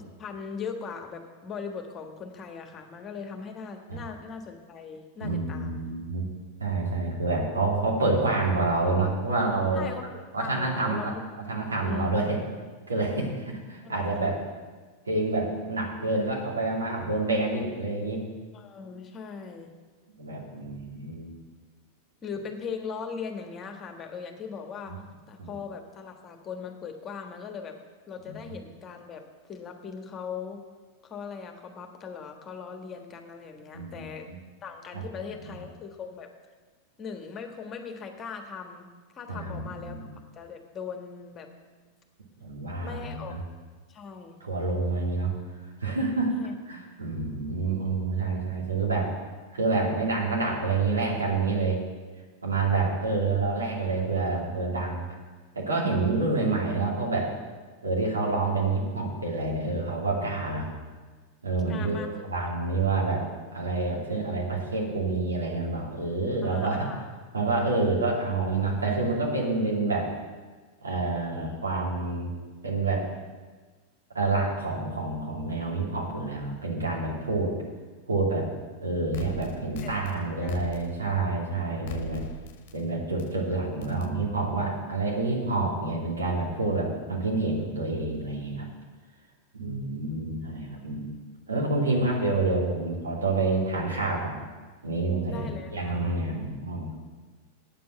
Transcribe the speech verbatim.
พันเยอะกว่าแบบบริบทของคนไทยอะค่ะมันก็เลยทำให้น่าน่าน่าสนใจน่าติดตามใช่ใช่คือแบบเขาเขาเปิดกว้างกว่าเราแล้วเนาะเพราะว่าเราใช่เขาเปิดกวัฒว้างนธรรมเพราะว่าเนาะวัฒนธรรมเราด้วยก็เลยอาจจะแบบเพลงแบบหนักเกินก็เอาไปเอามาโดนแบนอีกอะไรอย่างนี้เออใช่แบบอืมหรือเป็นเพลงล้อเลียนอย่างเงี้ยค่ะแบบเอออย่างที่บอกว่าแต่พอแบบตลาดสากลมันเปิดกว้างมันก็เลยแบบเราจะได้เห็นการแบบศิลปินเขาเขาอะไรอะเขาบัฟกันเหรอเขาล้อเลียนกันอะไรแบบเนี้ยแต่ต่างกันที่ประเทศไทยก็คือคงแบบหนึ่งไม่คงไม่มีใครกล้าทำถ้าทำออกมาแล้วก็อาจจะแบบโดนแบบไม่ว่าให้ออกใช่ทัวร์ลงอะไรอย่างนี้เนาะ ใช่อืมอืมใช่ใช่คือแบบคือแบบไม่ดังก็ดับอะไรนี้แลกกันนี้เลยประมาณแบบเออเราแลกกันเลยเพื่อเพื่อดังแต่ก็เห็นรุ่นใหม่ๆแล้วก็แบบเออที่เขาร้องเป็นฮิปฮอปเป็นอะไรเนี่ยเออเขาก็กล้านะเออเหมือนที่กล้ามากดังนี่ว่าแบบอะไรชื่ออะไรประเทศกูมีอะไรนั่นแบบเอออ่แล้วก็าแล้วก็เออก็เอาอย่างนี้เนาะแต่คือมันก็เป็นเป็นแบบเอ่อความเป็นแบบ เอ่อหลักของของของแนวฮิปฮอปอยู่แล้วเป็นการแบบพูดพูดแบบเออเนี่ยแบบเห็นต่างหรืออะไรใช่ใช่เป็นแบบเป็นแบบจุดจุดหลักของเราฮิปฮอปว่าอะไรคือฮิปฮอปเนี่ยเป็นการแบบพูดแบบความคิดเห็นของตัวเองอะไรอย่างเงี้ยครับอืมใช่ครับอืมเออคุณพิมพ์ครับเดี๋ยวเดี๋ยวผมขอตัวไปทานข้าวอันนี้มันจะได้เลยอย่างเนี่ยอ๋อ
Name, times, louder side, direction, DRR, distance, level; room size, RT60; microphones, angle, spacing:
voice 1, 0.2-5.8 9.7-11.1 11.7-12.2 13.8-14.4 18.5-19.7 22.2-25.0 25.3-27.8 28.1-30.6 31.0-34.3 34.6-36.3 37.0-38.9 39.1-40.1 40.3-41.5 42.8-43.4 43.9-44.4 46.3-46.5 53.1-53.2 61.7-62.1 62.4-62.5 66.4-67.0 67.6-68.0 79.8-80.6 95.2-96.4, left 6 dB, 25° left, 4 dB, 1.4 m, -39 dB
voice 2, 5.2-6.2 6.6-9.8 10.3-11.1 11.5-12.4 12.9-14.4 15.1-18.2 20.2-21.3 24.9-25.0 25.4-25.5 28.3-28.5 33.7-34.4 34.9-35.0 35.4-35.6 39.3-40.0 42.4-43.4 44.4-45.3 45.8-46.3 46.7-49.1 49.5-51.8 52.4-55.0 55.5-57.3 57.8-60.7 61.4-63.3 63.5-66.9 67.3-70.1 70.8-72.3 72.6-73.1 74.1-77.5 78.1-78.5 78.8-82.2 82.7-88.7 89.5-91.1 91.5-94.4 94.8-96.9, right 3 dB, 75° right, -3 dB, 2.8 m, -28 dB
sound 1, 79.1-81.2 81.9-82.8 83.2-83.3 83.8-84.1, left 2 dB, 50° left, 1.1 m, -38 dB
8.8 x 7.7 x 8.7 m, 1.4 s
figure-of-eight pair, 90°, 0 cm